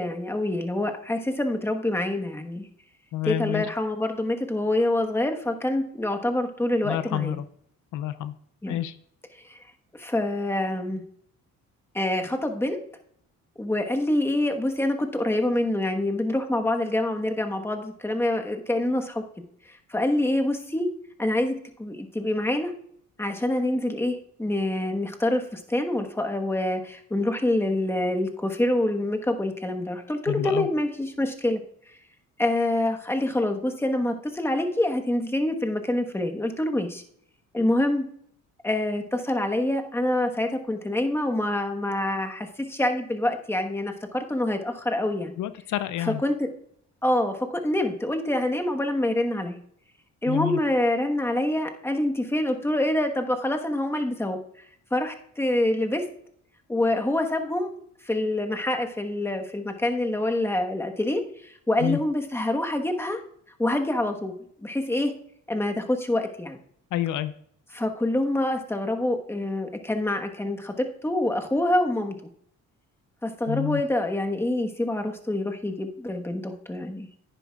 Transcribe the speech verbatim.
يعني أوي، اللي هو أساسًا متربي معانا يعني، تيتة تمام الله ماشي. يرحمها برضه ماتت وهو وهو صغير، فكان يعتبر طول الله الوقت يرحمها يا معانا. رب، الله يرحمها، يا ماشي. ف آمم، آآ خطب بنت وقال لي إيه بُصّي أنا كنت قريبة منه يعني بنروح مع بعض الجامعة ونرجع مع بعض والكلام كأننا أصحاب كده، فقال لي إيه بُصّي أنا عايزِك تكو تبقي معانا عشان هننزل إيه ن نختار الفستان والف و ونروح لل الكوافير والmakeup والكلام ده، رُحت قُلت له حلو أوي. تمام ما فيش مشكلة، آآ قال لي خلاص بُصّي أنا أمّا أتصل عليكِ هتنزلي لي في المكان الفلاني، قُلت له ماشي، المهم آآ اتصل عليَّ أنا ساعتها كنت نايمة وما ما حسيتش يعني بالوقت يعني أنا افتكرت إنه هيتأخر أوي يعني، الوقت اتسرق يعني. فكنت آه فك نمت قُلت هانام عقبال أمّا يرن عليَّ، المهم جميل. رن عليَّ قال لي: "أنتِ فين؟" قُلت له: "إيه ده طب خلاص أنا هاقوم ألبس أهو." فرُحت لبست وهو سابهم في المح في ال في المكان اللي هو ال الأتيليه وقال إمم. لهم بس هاروح أجيبها وهاجي على طول، بحيث إيه ما تاخدش وقت يعني. أيوه، أيوه. فكلّهم بقى استغربوا آآ كان مع كانت خطيبته وأخوها ومامته، فاستغربوا إمم. إيه ده يعني إيه يسيب عروسته ويروح يجيب بنت أخته يعني؟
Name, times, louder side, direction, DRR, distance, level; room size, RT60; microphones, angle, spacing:
voice 1, 0.0-2.7 3.3-7.4 8.6-8.8 9.4-9.6 10.0-11.0 11.9-12.8 13.6-19.2 19.7-20.9 21.2-22.7 23.2-31.6 32.4-37.0 37.5-38.1 38.6-45.3 46.0-46.5 47.0-49.6 50.2-54.4 54.9-56.0 56.7-57.8 58.0-63.2 63.6-64.3 64.6-65.1 65.5-66.6 67.7-72.2 73.2-77.1, left 1 dB, 10° left, 4 dB, 1.2 m, -26 dB
voice 2, 3.1-3.7 6.8-7.4 7.9-8.3 8.7-9.0 30.3-30.7 45.4-46.2 50.3-50.6 61.8-62.0 66.9-67.3 73.5-73.8, left 13 dB, 75° left, 13 dB, 0.6 m, -28 dB
10.0 x 10.0 x 2.4 m, 0.66 s
cardioid pair, 90°, 30 cm